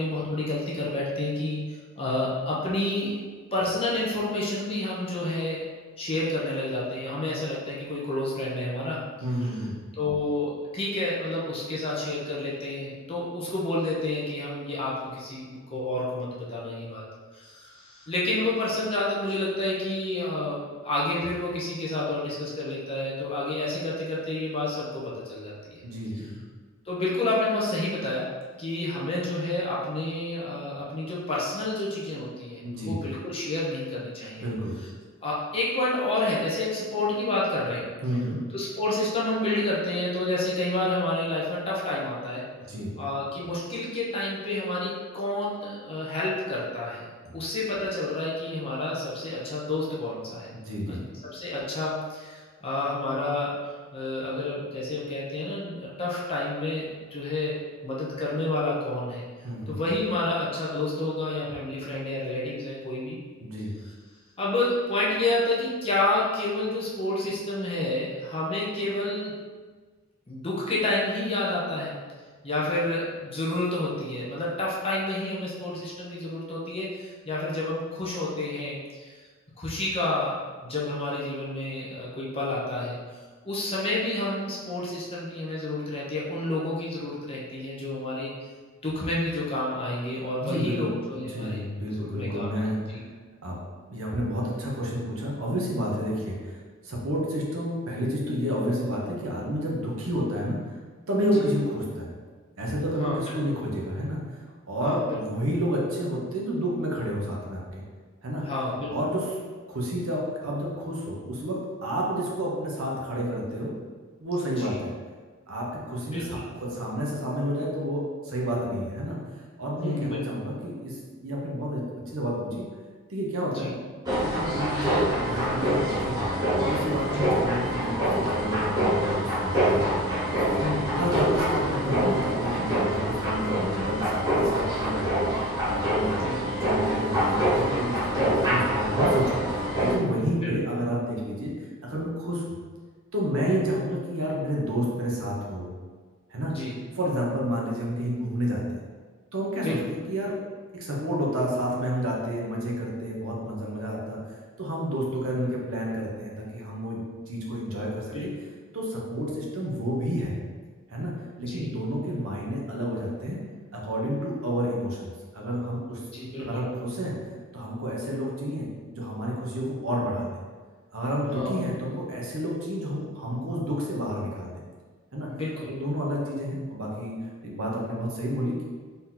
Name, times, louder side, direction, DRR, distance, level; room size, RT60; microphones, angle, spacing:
voice 1, 0.0-3.2 3.5-5.6 6.0-9.0 10.0-17.0 17.3-25.8 26.8-28.3 28.6-34.4 35.2-37.9 38.5-42.4 43.0-50.5 50.9-51.0 51.2-53.5 53.9-59.2 59.7-63.2 64.4-69.3 70.3-71.9 72.4-79.2 79.6-83.0 83.4-88.3 88.8-91.6 92.0-92.7 101.3-101.4 103.0-103.2 104.8-105.2 108.4-108.9 114.6-114.8 116.1-116.4 119.8-120.2 123.5-123.7 127.2-127.3 130.6-131.0 136.2-136.4 140.4-140.5 143.4-143.7 146.5-146.7 149.6-149.8 158.1-158.3 161.4-161.7 166.1-166.6 171.3-171.6 175.3-175.7, left 2 dB, 25° left, -6 dB, 0.9 m, -29 dB
voice 2, 9.2-9.8 25.8-26.4 32.6-33.0 34.4-34.8 38.0-38.4 42.6-42.9 47.2-47.4 50.5-51.0 59.4-59.8 63.4-63.7 90.4-90.9 91.2-92.8 93.4-93.6 93.9-96.6 96.8-100.6 101.1-102.1 102.6-104.2 104.7-107.8 108.2-108.5 108.9-109.3 109.7-113.7 114.2-114.9 115.5-119.2 119.6-122.6 123.1-123.7 124.2-126.3 126.5-129.8 130.3-135.3 135.6-136.1 136.5-139.4 139.8-141.5 141.8-142.5 143.1-145.7 146.3-146.5 146.9-148.8 149.3-150.4 150.7-154.2 154.6-158.3 158.7-160.3 160.9-163.4 163.7-166.0 166.4-167.1 167.5-170.4 170.9-174.6 175.1-175.3 175.7-178.6, equal, 75° right, -3 dB, 1.0 m, -30 dB
Ambience airport escalator, 124.1-140.0, equal, 20° right, 1.0 m, -25 dB
4.1 x 2.9 x 3.9 m, 1.4 s
head